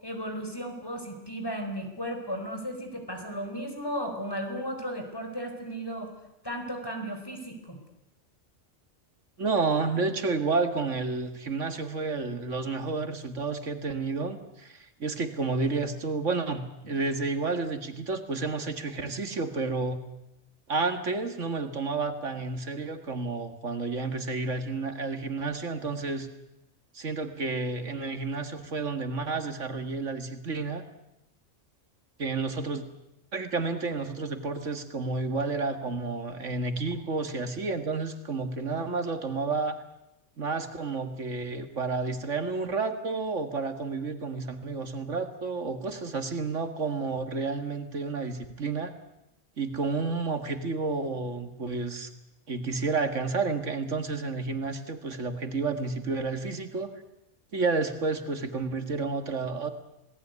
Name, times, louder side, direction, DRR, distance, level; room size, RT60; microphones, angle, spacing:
voice 1, 0.0-6.1 6.4-7.8, equal, 20° left, 4 dB, 4.6 m, -35 dB
voice 2, 9.4-20.0 20.7-26.3 26.9-30.8 32.2-32.8 33.3-39.8 40.4-48.9 49.6-52.1 52.5-56.9 57.5-59.7, right 4 dB, 75° right, 8 dB, 2.3 m, -30 dB
27.5 x 18.5 x 9.6 m, 0.90 s
omnidirectional pair, 1.3 m